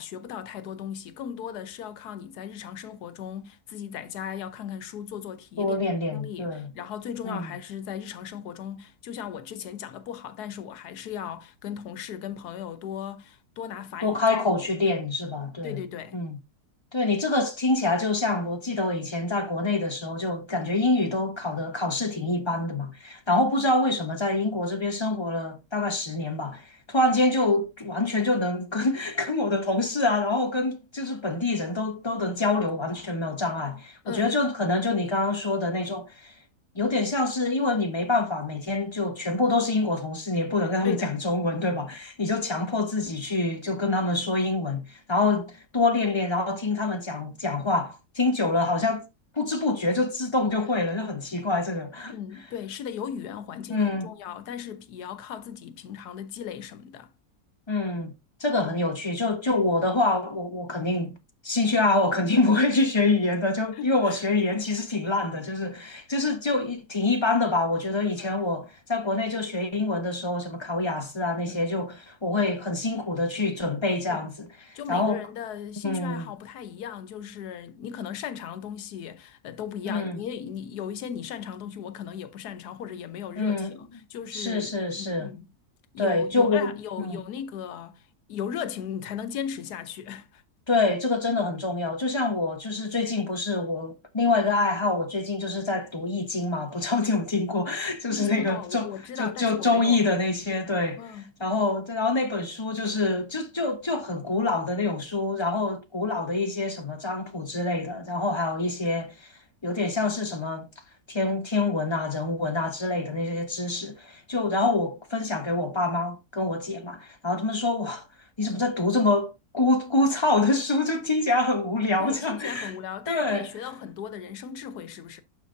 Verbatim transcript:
学不到太多东西，更多的是要靠你在日常生活中自己在家要看看书、做做题、多练练听练，力，对，然后最重要还嗯是在日常生活中，就像我之前讲的不好，但是我还是要跟同事、跟朋友多多拿法多语交流。开口去练是吧？对对，对对，嗯，对你这个听起来就像我记得我以前在国内的时候，就感觉英语都考的考试挺一般的嘛，然后不知道为什么在英国这边生活了大概十年吧，突然间就完全就能跟跟我的同事啊，然后跟就是本地人都都能交流，完全没有障碍。我觉得就嗯，可能就你刚刚说的那种。有点像是，因为你没办法每天就全部都是英国同事，你也不能跟他们讲对的。中文，对吧？你就强迫自己去就跟他们说英文，然后多练练，然后听他们讲讲话，听久了好像不知不觉就自动就会了，就很奇怪这个。嗯，对，是的，有语言环境很重嗯要，但是也要靠自己平常的积累什么的。嗯，这个很有趣。就就我的话，我我肯定兴趣爱好，我肯定不会去学语言的，就因为我学语言其实挺烂的，就是就是就一挺一般的吧。我觉得以前我在国内就学英文的时候，什么考雅思啊那些，就我会很辛苦的去准备这样对，子，就每个然后人的兴趣爱好嗯不太一样，就是你可能擅长的东西，呃，都不一样。你嗯你有一些你擅长的东西，我可能也不擅长，或者也没有热情。嗯，就是是是是，嗯嗯，对，有有爱就我有有嗯。那个有热情，你才能坚持下去。对，这个真的很重要。就像我，就是最近不是我另外一个爱好，我最近就是在读易经嘛，不知道你有听过，就是那个哦，我周我知道，但是就就周易我没有。的那些，对。嗯然后然后那本书就是就就就很古老的那种书，然后古老的一些什么占卜之类的，然后还有一些有点像是什么天天文啊、人文啊之类的那些知识，就然后我分享给我爸妈跟我姐嘛，然后他们说哇。你怎么在读这么枯枯燥的书，就听起来很无聊对，这样。听起来很无聊，但是可以对学到很多的人生智慧，是不是？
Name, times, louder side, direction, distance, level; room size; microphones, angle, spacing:
voice 1, 0.0-5.8 6.1-14.4 15.6-16.2 34.0-34.3 40.8-41.1 52.1-57.1 58.6-58.8 63.8-64.2 66.1-66.2 68.2-68.3 71.5-71.6 74.1-74.2 74.7-85.5 85.9-88.0 88.3-90.4 98.1-100.0 101.0-101.2 122.0-125.2, left 8 dB, 85° left, 1.3 m, -37 dB
voice 2, 5.6-6.7 7.2-7.5 14.0-15.8 16.1-16.4 16.9-36.3 36.7-49.1 49.3-52.1 53.7-54.1 57.7-58.1 58.4-61.2 61.4-75.2 75.8-76.3 79.8-80.2 83.4-83.9 84.3-85.3 86.0-87.2 90.7-101.0 101.4-109.3 109.6-110.7 111.1-118.1 118.4-122.7 123.1-123.5, left 2 dB, 25° left, 0.7 m, -26 dB
11.5 x 4.0 x 2.5 m
omnidirectional pair, 1.6 m